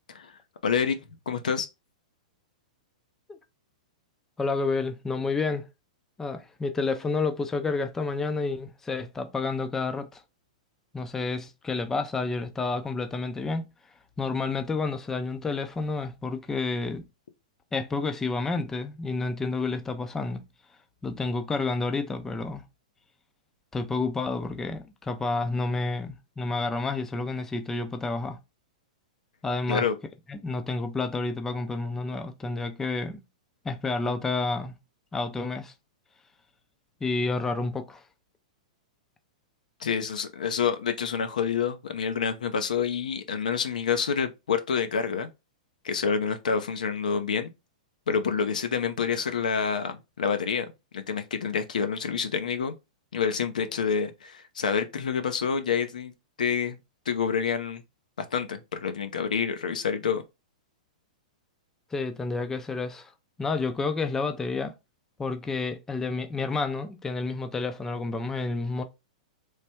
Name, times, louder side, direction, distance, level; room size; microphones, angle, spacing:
voice 1, 0.6-1.0 1.3-1.7 29.7-30.0 39.8-45.3 45.8-47.5 48.1-52.7 53.1-56.1 56.4-56.8 57.1-57.8 58.2-60.2, left 6 dB, 90° left, 0.7 m, -28 dB
voice 2, 4.4-5.7 6.2-10.2 10.9-13.7 14.2-17.0 17.7-20.4 21.0-22.6 23.7-28.4 29.4-29.8 30.3-33.2 33.6-34.7 35.1-35.7 37.0-38.0 61.9-63.1 63.4-64.7 65.2-68.8, left 3 dB, 10° left, 0.4 m, -30 dB
3.3 x 2.2 x 4.2 m
hypercardioid pair, 140°, 4 cm